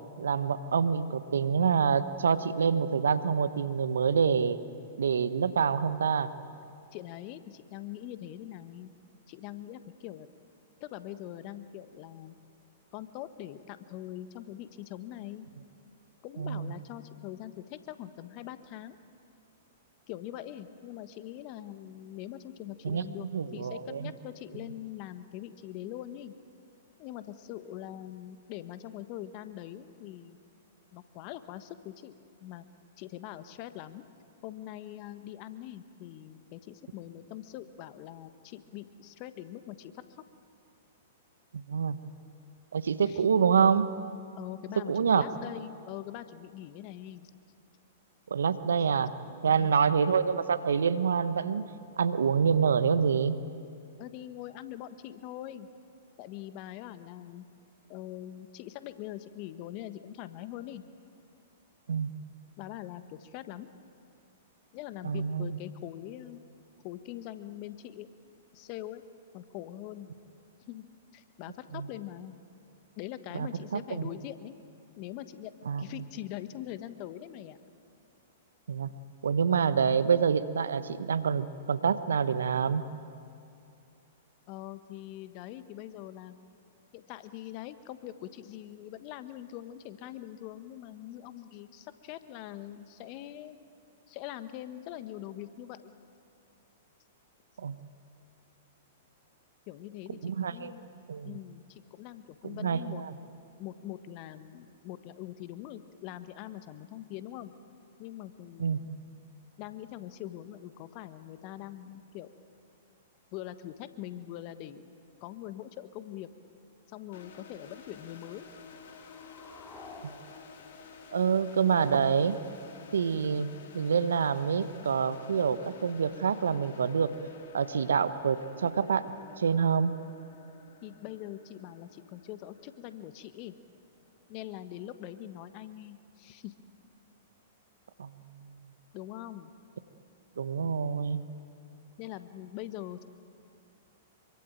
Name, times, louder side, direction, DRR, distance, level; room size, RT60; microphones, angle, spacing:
voice 1, 0.2-4.6 5.0-6.3 16.4-16.7 22.8-24.1 41.5-41.9 42.7-43.9 44.8-45.2 48.3-49.1 49.4-51.6 52.0-53.4 61.9-62.1 65.0-65.6 71.7-71.9 73.3-74.1 75.6-75.8 78.7-78.9 79.2-82.8 97.6-97.8 100.2-100.7 101.1-101.4 102.4-103.1 108.6-108.8 120.0-120.1 121.1-122.4 122.9-127.1 127.5-130.0 138.0-138.1 140.4-141.2, right 6 dB, 75° right, 13 dB, 1.1 m, -27 dB
voice 2, 6.9-8.9 9.3-10.3 10.8-12.3 12.9-15.5 16.2-19.0 20.1-26.3 27.0-30.4 30.9-32.6 33.0-34.0 34.4-40.0 43.0-43.2 44.4-47.3 49.4-49.8 54.0-55.7 56.2-57.5 57.9-60.8 62.6-63.7 64.7-66.4 66.8-68.1 68.5-69.0 69.3-70.1 70.7-70.9 71.1-72.4 73.0-74.6 75.0-75.5 75.8-77.6 84.5-86.3 86.9-93.5 94.1-95.9 99.7-100.9 101.2-103.0 103.6-107.5 108.0-108.8 109.6-112.3 113.3-114.9 115.2-116.3 116.9-118.4 130.8-133.5 134.3-136.6 138.9-139.5 142.0-143.0, left 13 dB, 45° left, 11 dB, 1.4 m, -43 dB
sound 1, 117.1-134.0, left 4 dB, 65° left, 2.9 m, -52 dB
sound 2, 118.3-122.1, left 2 dB, 15° left, 4.2 m, -53 dB
26.0 x 24.0 x 9.1 m, 2.5 s
hypercardioid pair, 110°, 0 cm